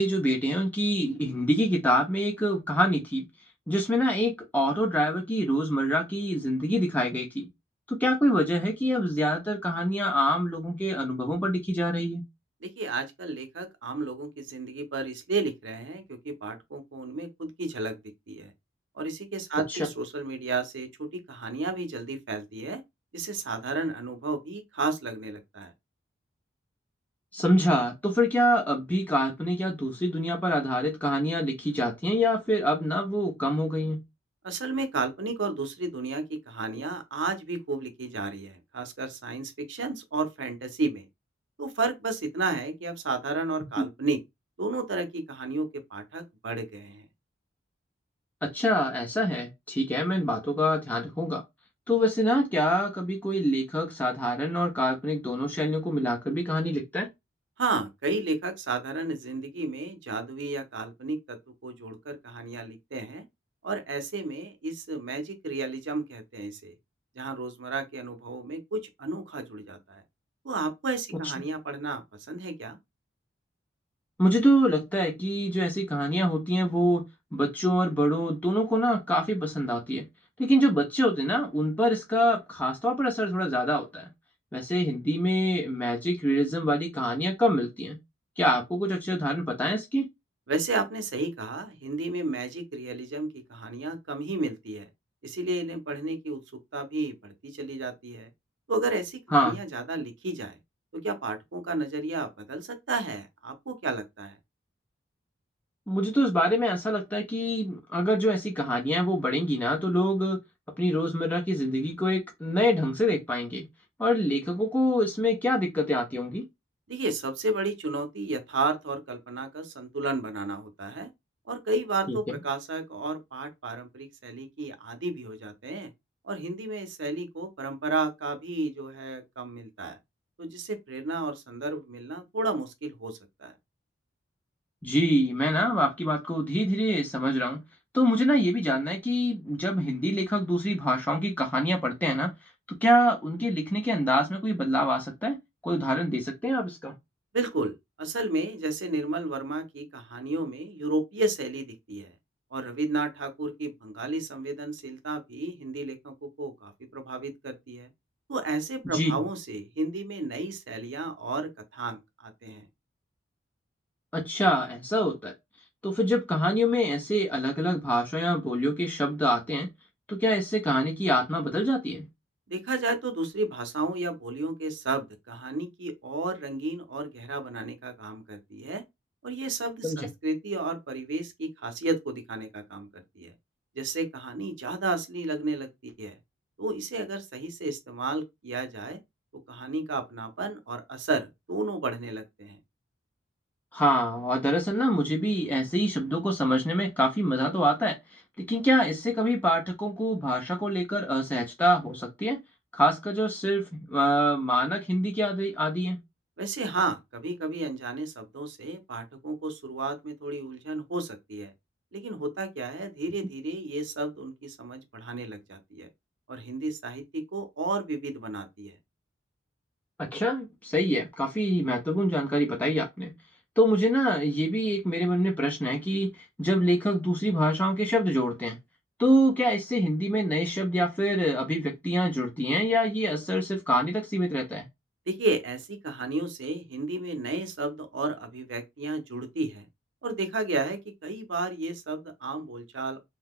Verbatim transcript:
ये जो बेटे हैं उनकी हिंदी की किताब में एक कहानी थी जिसमें ना एक ऑटो ड्राइवर की रोजमर्रा की जिंदगी दिखाई गई थी। तो क्या कोई वजह है कि अब ज्यादातर कहानियां आम लोगों के अनुभवों पर लिखी जा रही है? देखिए, आजकल लेखक आम लोगों की ज़िंदगी पर इसलिए लिख रहे हैं क्योंकि पाठकों को उनमें खुद की झलक दिखती है। और इसी के साथ ही अच्छा। सोशल मीडिया से छोटी कहानियाँ भी जल्दी फैलती है, जिससे साधारण अनुभव भी खास लगने लगता है। समझा। तो फिर क्या अब भी काल्पनिक या दूसरी दुनिया पर आधारित कहानियां लिखी जाती हैं या फिर अब ना वो कम हो गई हैं? असल में काल्पनिक और दूसरी दुनिया की कहानियाँ आज भी खूब लिखी जा रही है, खासकर साइंस फिक्शंस और फैंटेसी में। तो फ़र्क बस इतना है कि अब साधारण और काल्पनिक दोनों तरह की कहानियों के पाठक बढ़ गए हैं। अच्छा, ऐसा है। ठीक है, मैं इन बातों का ध्यान रखूंगा। तो वैसे ना क्या कभी कोई लेखक साधारण और काल्पनिक दोनों शैलियों को मिलाकर भी कहानी लिखता है? हाँ, कई लेखक साधारण जिंदगी में जादुई या काल्पनिक तत्व को जोड़कर कहानियाँ लिखते हैं। और ऐसे में इस मैजिक रियलिज्म कहते हैं इसे, जहाँ रोजमर्रा के अनुभवों में कुछ अनोखा जुड़ जाता है। तो आपको ऐसी अच्छा। कहानियाँ पढ़ना पसंद है क्या? मुझे तो लगता है कि जो ऐसी कहानियाँ होती हैं वो बच्चों और बड़ों दोनों को ना काफ़ी पसंद आती है। लेकिन जो बच्चे होते हैं ना उन पर इसका ख़ास तौर पर असर थोड़ा ज़्यादा होता है। वैसे हिंदी में मैजिक रियलिज़्म वाली कहानियाँ कब मिलती हैं? क्या आपको कुछ अच्छे उदाहरण पता है इसके? वैसे आपने सही कहा, हिंदी में मैजिक रियलिज्म की कहानियाँ कम ही मिलती है, इसीलिए इन्हें पढ़ने की उत्सुकता भी बढ़ती चली जाती है। तो अगर ऐसी हाँ। कहानियाँ ज़्यादा लिखी जाए, तो क्या पाठकों का नज़रिया बदल सकता है? आपको क्या लगता है? मुझे तो इस बारे में ऐसा लगता है कि अगर जो ऐसी कहानियाँ हैं वो बढ़ेंगी ना तो लोग अपनी रोज़मर्रा की ज़िंदगी को एक नए ढंग से देख पाएँगे। और लेखकों को इसमें क्या दिक्कतें आती होंगी? देखिए, सबसे बड़ी चुनौती यथार्थ और कल्पना का संतुलन बनाना होता है। और कई बार तो ठीक है। प्रकाशक और पाठ पारंपरिक शैली की आदी भी हो जाते हैं। और हिंदी में इस शैली को परंपरा का भी जो है कम मिलता है, तो जिससे प्रेरणा और संदर्भ मिलना थोड़ा मुश्किल हो सकता है। जी, मैं ना आपकी बात को धीरे-धीरे समझ रहा हूँ। तो मुझे ना ये भी जानना है कि जब हिंदी लेखक दूसरी भाषाओं की कहानियाँ पढ़ते हैं ना, तो क्या उनके लिखने के अंदाज में कोई बदलाव आ सकता है? कोई उदाहरण दे सकते हैं आप इसका? बिल्कुल, असल में जैसे निर्मल वर्मा की कहानियों में यूरोपीय शैली दिखती है, और रविन्द्रनाथ ठाकुर की बंगाली संवेदनशीलता भी हिंदी लेखकों को काफ़ी प्रभावित करती है। तो ऐसे जी। प्रभावों से हिंदी में नई शैलियाँ और कथानक आते हैं। अच्छा, ऐसा होता है। तो फिर जब कहानियों में ऐसे अलग-अलग भाषा या बोलियों के शब्द आते हैं, तो क्या इससे कहानी की आत्मा बदल जाती है? देखा जाए तो दूसरी भाषाओं या बोलियों के शब्द कहानी की और रंगीन और गहरा बनाने का काम करती है। और ये शब्द समझे। संस्कृति और परिवेश की खासियत को दिखाने का काम करती है, जिससे कहानी ज़्यादा असली लगने लगती है। तो इसे अगर सही से इस्तेमाल किया जाए, तो कहानी का अपनापन और असर दोनों बढ़ने लगते हैं। हाँ, और दरअसल ना मुझे भी ऐसे ही शब्दों को समझने में काफ़ी मज़ा तो आता है। लेकिन क्या इससे कभी पाठकों को भाषा को लेकर असहजता हो सकती है? खासकर जो सिर्फ़ अ, मानक हिंदी के आदि आदी हैं? वैसे हाँ, कभी-कभी अनजाने शब्दों से पाठकों को शुरुआत में थोड़ी उलझन हो सकती है, लेकिन होता क्या है, धीरे-धीरे ये शब्द उनकी समझ बढ़ाने लग जाती है और हिंदी साहित्य को और विविध बनाती है। अच्छा, सही है। काफ़ी महत्वपूर्ण जानकारी बताई आपने। तो मुझे ना ये भी एक मेरे मन में प्रश्न है कि जब लेखक दूसरी भाषाओं के शब्द जोड़ते हैं, तो क्या इससे हिंदी में नए शब्द या फिर अभिव्यक्तियाँ जुड़ती हैं या ये असर सिर्फ़ कहानी तक सीमित रहता है? देखिए, ऐसी कहानियों से हिंदी में नए शब्द और अभिव्यक्तियाँ जुड़ती हैं। और देखा गया है कि कई बार ये शब्द आम बोलचाल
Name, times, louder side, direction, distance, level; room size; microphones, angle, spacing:
voice 1, 0.0-3.3 3.7-7.4 7.9-12.2 19.7-19.8 27.3-34.0 43.8-43.9 48.4-51.4 51.9-57.1 74.2-77.0 77.3-80.0 80.4-84.1 84.5-88.0 88.4-90.1 99.3-99.6 105.9-110.4 110.8-113.7 114.0-116.4 122.1-122.2 134.8-137.6 137.9-142.3 142.7-145.4 145.6-146.9 158.9-159.1 164.1-165.3 165.8-169.7 170.1-172.0 179.8-180.0 193.7-198.2 198.5-202.4 202.7-206.0 220.0-223.1 223.6-226.1 226.4-228.6 229.0-234.6, equal, 10° left, 0.6 m, -26 dB
voice 2, 12.6-17.9 18.3-18.5 18.9-22.8 23.1-25.7 34.4-41.1 41.6-44.2 44.6-47.0 57.6-61.4 61.6-63.2 63.6-66.7 67.2-70.0 70.4-72.0 72.3-72.8 90.5-94.9 95.2-96.4 96.7-98.3 98.7-100.6 100.9-104.3 116.9-121.1 121.5-125.9 126.2-130.0 130.4-133.5 147.3-152.1 152.5-157.9 158.3-162.6 172.5-178.8 179.2-182.9 183.2-183.3 183.8-186.2 186.6-189.0 189.5-192.6 206.4-211.5 211.9-215.9 216.3-218.7 235.1-239.6 240.0-243.0, right 3 dB, 75° right, 0.7 m, -32 dB
2.8 x 2.2 x 3.6 m
head